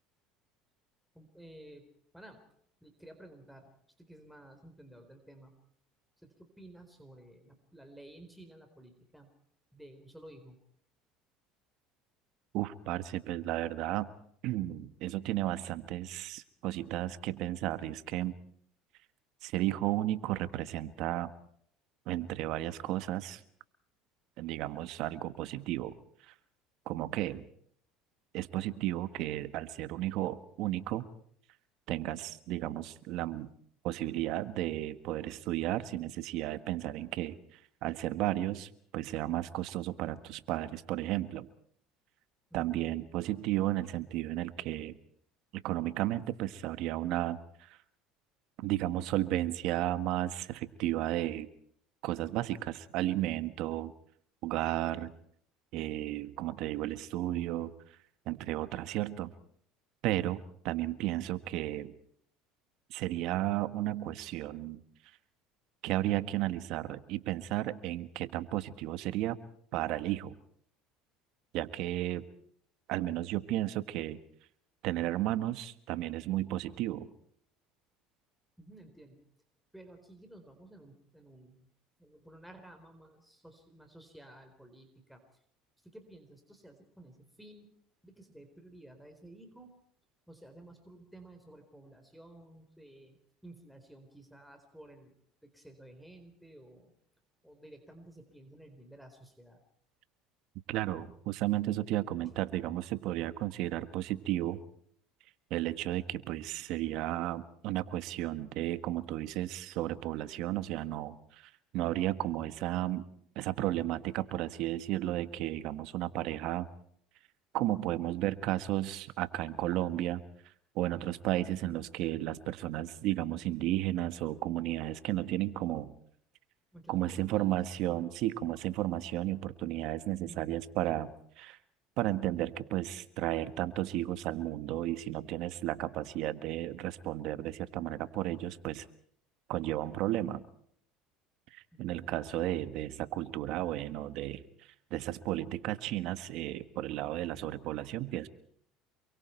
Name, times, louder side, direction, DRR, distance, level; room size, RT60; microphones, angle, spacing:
voice 1, 1.1-1.9 2.1-2.4 2.8-3.7 4.0-5.5 6.2-9.3 9.7-10.6 42.5-42.9 78.6-79.2 79.7-81.7 82.0-85.4 85.8-87.7 88.0-89.7 90.3-93.2 93.4-95.1 95.4-96.9 97.4-99.6 126.7-127.6 130.2-130.5 141.7-141.9, right 1 dB, ahead, 5 dB, 4.1 m, -54 dB
voice 2, 12.5-14.1 14.4-18.3 19.4-21.3 22.0-23.4 24.4-25.9 26.3-26.4 26.9-27.4 28.3-31.1 31.9-33.5 33.8-41.5 42.5-45.0 45.5-47.8 48.6-51.5 52.0-53.9 54.4-55.1 55.7-57.7 58.2-59.3 60.0-61.9 62.9-64.8 65.8-69.4 69.7-70.3 71.5-72.3 72.9-74.2 74.8-77.1 100.7-104.6 105.5-113.1 113.3-116.7 117.5-120.2 120.7-126.0 126.9-131.6 132.0-138.8 139.5-140.5 141.5-144.4 144.9-148.3, right 14 dB, 65° right, 12 dB, 1.5 m, -33 dB
28.0 x 23.0 x 4.6 m, 0.64 s
supercardioid pair, 100°, 0 cm